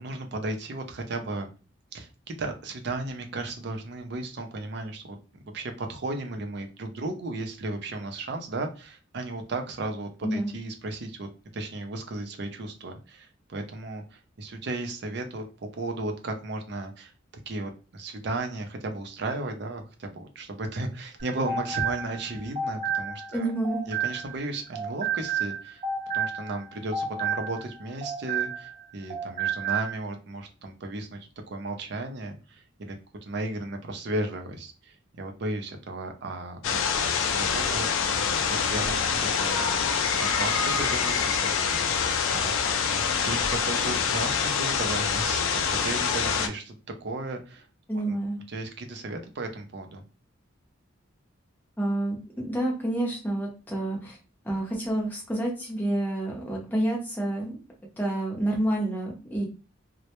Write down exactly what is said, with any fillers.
нужно подойти вот хотя бы какие-то свидания, мне кажется, должны быть в том понимании, что вот вообще подходим ли мы друг другу, есть ли вообще у нас шанс, да, а не вот так сразу вот Да. подойти и спросить, вот, и точнее высказать свои чувства. Поэтому, если у тебя есть советы вот по поводу вот как можно такие вот свидания хотя бы устраивать, да, хотя бы вот, чтобы это не было максимально очевидно, потому что Мгм. я, конечно, боюсь о неловкости, потому что нам придется потом работать вместе, и там между нами вот может там повиснуть такое молчание или какую-то наигранную просто вежливость. Я вот боюсь этого. А возможно, если я, может, какие-то нюансы договорюсь уже, а, будет какой-то нюанс какой-то, важно ответить или что-то такое. М, Понимаю. У тебя есть какие-то советы по этому поводу? А, да, конечно, вот, а, а, хотела сказать тебе, вот бояться- это нормально. И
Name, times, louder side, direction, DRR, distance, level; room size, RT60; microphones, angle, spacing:
voice 1, 0.0-1.5 1.9-11.3 11.5-17.1 17.5-23.5 23.9-25.8 26.1-33.0 33.2-36.6 37.3-37.8 38.4-39.1 39.3-46.7 47.0-47.7 48.1-48.2 48.5-50.0, right 2 dB, 55° right, 5 dB, 0.5 m, -35 dB
sound 1, 21.2-24.5 24.7-28.8 29.1-29.9, right 6 dB, 25° right, 0.8 m, -31 dB
voice 2, 23.3-23.9 47.9-48.4 51.8-54.2 54.4-57.6 58.0-59.5, right 1 dB, 10° left, -2 dB, 0.5 m, -28 dB
sound 2, 36.6-46.5, left 6 dB, 80° left, 0.4 m, -25 dB
2.1 x 2.0 x 2.9 m, 0.34 s
head